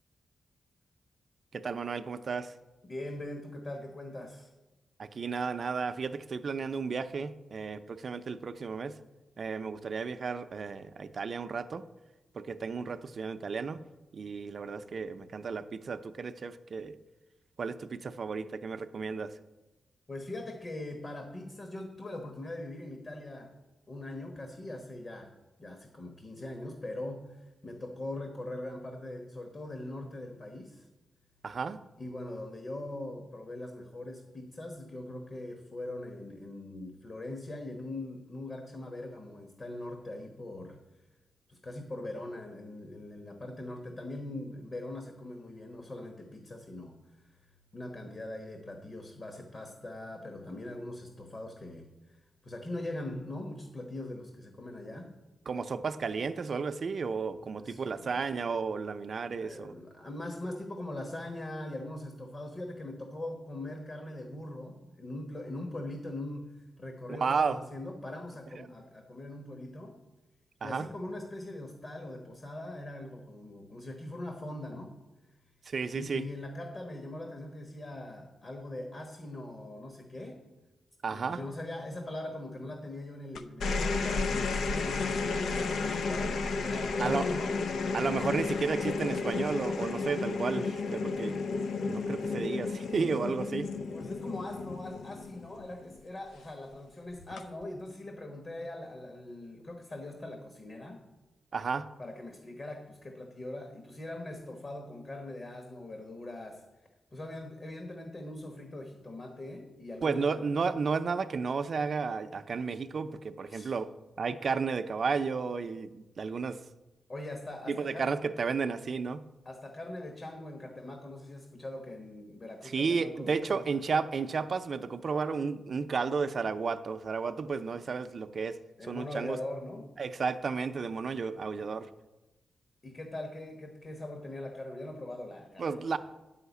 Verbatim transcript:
¿Qué tal, Manuel? ¿Cómo estás? Bien, Ben, ¿tú qué tal? ¿Qué cuentas? Aquí nada, nada. Fíjate que estoy planeando un viaje eh, próximamente el próximo mes. Eh, me gustaría viajar eh, a Italia un rato, porque tengo un rato estudiando italiano y la verdad es que me encanta la pizza. Tú que eres chef, ¿qué, ¿cuál es tu pizza favorita? ¿Qué me recomiendas? Pues fíjate que para pizzas, yo tuve la oportunidad de vivir en Italia un año casi, hace ya, ya hace como quince años, pero me tocó recorrer gran parte, sobre todo del norte del país. Ajá. Y bueno, donde yo probé las mejores pizzas, yo creo que fueron en, en Florencia y en un, un lugar que se llama Bérgamo, está al norte ahí por, pues casi por Verona, en, en- en la parte norte. También en Verona se come muy bien, no solamente pizza, sino una cantidad ahí de platillos base pasta, pero también algunos estofados que, pues aquí no llegan, ¿no? Muchos platillos de los que se comen allá. ¿Como sopas calientes o algo así? ¿O como tipo lasaña o laminares? O... Más, más tipo como lasaña y algunos estofados. Fíjate que me tocó comer carne de burro en un, plo- en un pueblito, en un recorrido que estábamos ¡Wow! haciendo. Paramos a, com- a- a comer en un pueblito y así como Ajá. una especie de hostal o de posada, era algo como, como si aquí fuera una fonda, ¿no? Sí, sí, Y, y en la sí. carta me llamó la atención que decía algo de asino, no sé qué. Y pues yo no Ajá. sabía, esa palabra como que no la tenía yo en el, en el vocabulario y dije, ah, caray, pues será A lo, algo. a lo mejor ni siquiera existe en español o, o no sé, tal cual, este, porque no creo que se diga así o algo así. Pues es como asno, as- así, ¿no? Era, es- era, o sea, la traducción es asno, y entonces sí le pregunté al, al- al- creo que salió hasta la cocinera, Ajá. para que me explicara, pues, qué platillo era, y pues sí era un estofado con carne de asno, verduras, pues obviamente- evidentemente en un sofrito de jitomate y Pues alguna... no, no, no es nada que no se haga acá en México, porque por ejemplo hay carne de caballo y algunos Oye, hasta, tipos hasta, de carnes que car- te venden así, ¿no? hasta carne de chango en Catemaco, no sé si has escuchado que en Veracruz, Sí, Catemaco de se hecho come. en Chiap- en Chiapas me tocó probar un, un caldo de zaraguato. Zaraguato, pues no sabes lo que es, El son unos mono changos aullador, ¿no? exactamente de mono yo- aullador. ¿Y qué tal? ¿Qué, qué, qué sabor tenía la carne? Yo no he probado la Pues carne. la,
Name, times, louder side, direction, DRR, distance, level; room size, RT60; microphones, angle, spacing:
voice 1, 1.5-2.5 5.0-8.9 9.4-11.8 12.3-13.8 14.1-16.9 17.6-19.3 31.4-31.8 55.5-59.8 67.1-67.6 68.6-68.7 70.6-70.9 75.7-76.2 81.0-81.4 87.0-87.3 87.9-91.4 91.9-93.7 101.5-101.9 110.0-113.9 114.2-116.6 117.7-119.2 122.6-128.6 128.8-129.4 130.0-131.9 135.6-136.0, right 5 dB, 50° right, 11 dB, 0.5 m, -33 dB
voice 2, 2.8-4.5 20.1-23.5 23.9-25.3 25.6-30.9 32.0-40.8 41.5-47.0 47.3-47.4 47.7-52.2 52.4-55.1 57.5-58.3 59.1-70.0 70.6-75.0 75.9-80.4 81.1-87.5 93.9-101.0 102.0-106.6 107.1-110.5 113.4-113.7 117.1-118.2 119.4-123.6 128.8-129.9 132.8-136.0, left 1 dB, 35° left, 4 dB, 1.1 m, -41 dB
sound 1, 83.3-96.0 97.2-97.6, left 4 dB, 85° left, 0.6 m, -32 dB
9.4 x 5.7 x 8.2 m, 1.1 s
wide cardioid pair, 115°, 0 cm